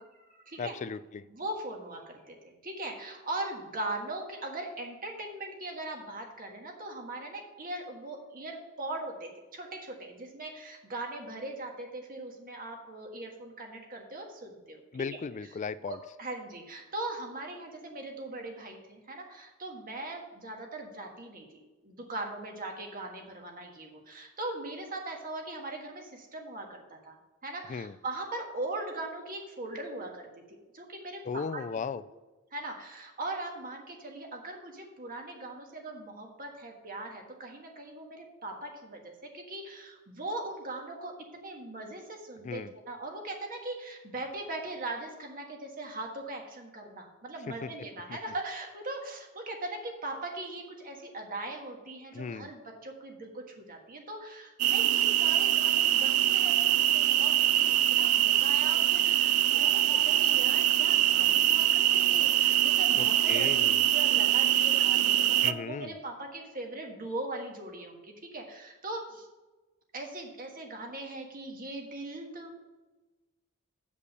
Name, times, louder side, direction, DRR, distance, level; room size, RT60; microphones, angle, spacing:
voice 1, 0.0-0.7 1.3-15.0 15.9-27.2 27.4-31.6 32.5-69.3 69.9-72.6, right 2 dB, 40° right, 2 dB, 1.6 m, -40 dB
voice 2, 0.6-1.2 14.9-16.0 27.7-28.0 31.2-32.0 42.4-42.7 47.6-47.7 48.1-48.2 52.1-52.5 63.0-63.8 65.4-65.9, left 5 dB, 35° left, 16 dB, 0.3 m, -36 dB
sound 1, 54.6-65.5, right 13 dB, 80° right, 0.4 m, -24 dB
8.3 x 5.2 x 6.8 m, 1.2 s
head